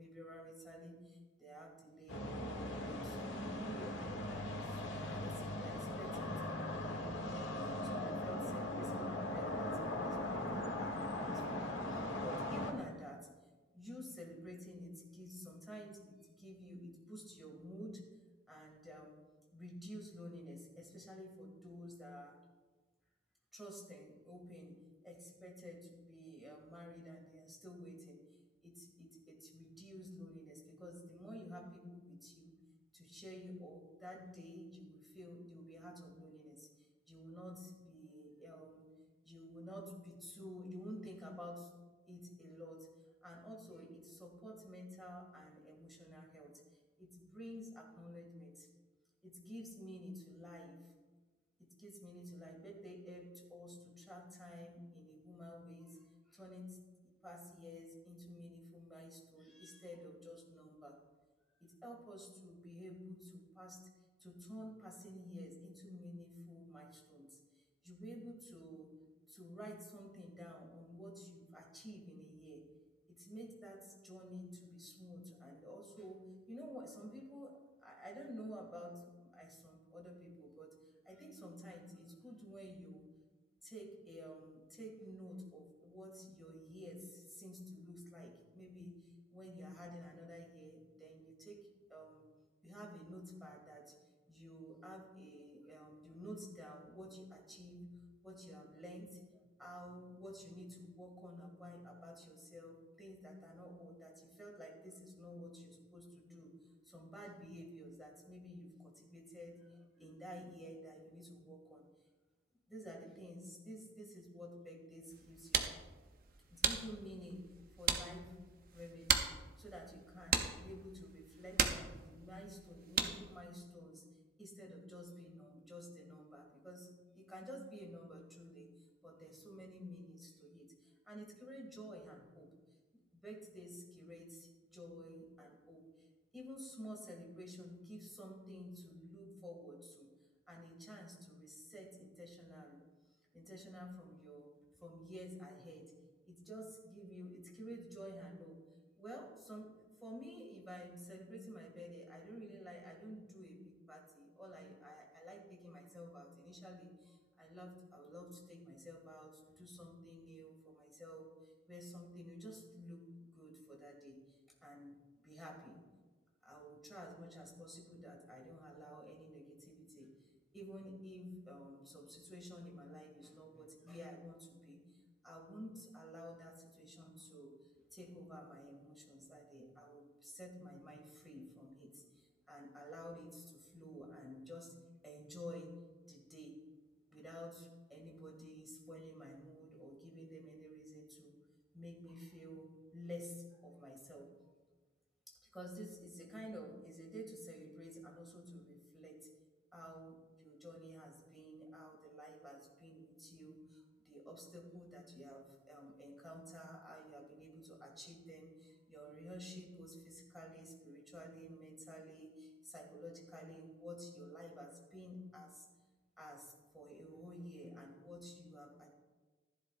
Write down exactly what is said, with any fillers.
February Italy, they have delay. But even at that, you celebrating it gives sometimes it give you it boosts your mood and um, reduce loneliness, especially for those that are trusting, open, expected to be uh, married and they are still waiting. It's it it reduces loneliness, because the more you have people with you to cheer you up, that day you will feel you will be out of loneliness. You will not be um you will not be too you won't think about it a lot. And also it supports mental and emotional health. It brings acknowledgement. It gives meaning to life. It gives meaning to life. Birthday helped us to track time in a human ways, turning past years into meaningful milestones instead of just number. It helps us to be able to pass to turn passing years into meaningful milestones. You'll be able to to write something down on what you've achieved in a year. It makes that journey to be smooth. And also, you know what, some people, I, I don't know about I, some other people, but I think sometimes it's good when you take a, um, take note of what your year seems to look like. Maybe when you're having another year, then you take um, you have a notepad that you have a um, you note down what you achieved, what you have learned, how what you need to work on and about yourself, things that are not old, that you felt like this is not what you're supposed to do, some bad behaviors that maybe you've cultivated in that year that you need to work on. These are the things. This this is what birthdays gives you. It gives you meaning for life remedy, so that you can be able to reflect on milestones, milestones, instead of just being um, just a number. Because it can just be a number truly, but there's so many meanings to it, and it creates joy and hope. Birthdays creates joy and hope. Even small celebration gives something to look forward to and a chance to reset intentional, intentional from your from years ahead. It just gives you, it creates joy and hope. Well, some for me, if I'm celebrating my birthday, I don't really like, I don't do a big party. All I, I, I like taking myself out. Initially, I loved, I would love to take myself out, do something new for myself, wear something new, just look good for that day and be happy. I will try as much as possible that I don't allow any negativity, even if um, some situation in my life is not what where I want to be. I won't allow that situation to take over my emotions that day. I will set my mind free from it and allow it to flow and just enjoy the day without anybody spoiling my mood or giving them any reason to make me feel less of myself. Because this is a kind of is a day to celebrate and also to reflect how your journey has been, how the life has been with you, the obstacle that you have um, encountered, how you have been able to achieve them, your relationship both physically, spiritually, mentally, psychologically, what your life has been as as for a whole year and what you have achieved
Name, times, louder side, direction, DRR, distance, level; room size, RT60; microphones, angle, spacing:
voice 1, 0.0-13.3 13.7-18.0 18.5-19.2 19.5-22.4 23.5-24.8 25.0-28.2 28.6-32.6 32.9-36.7 37.1-38.9 39.2-41.7 42.1-42.9 43.2-46.6 47.0-48.7 49.2-50.9 51.6-61.0 61.6-63.8 64.2-67.4 67.8-68.9 69.3-72.6 73.1-80.7 81.0-83.1 83.6-92.3 92.6-93.9 94.3-98.0 98.2-111.8 112.7-115.7 116.5-117.5 117.8-118.4 118.7-124.0 124.4-132.5 133.1-136.1 136.3-140.1 140.5-142.8 143.3-144.5 144.8-145.9 146.2-148.6 149.0-163.0 163.3-165.8 166.4-170.1 170.5-184.7 185.0-185.7 186.0-186.6 187.1-191.3 191.7-194.3 195.3-199.3 199.7-215.7 216.2-218.9, equal, ahead, -2 dB, 2.2 m, -52 dB
sound 1, 2.1-12.7, left 1 dB, 70° left, 1.3 m, -40 dB
sound 2, 115.1-123.4, right 6 dB, 50° right, 0.7 m, -38 dB
15.0 x 10.5 x 2.5 m, 1.3 s
head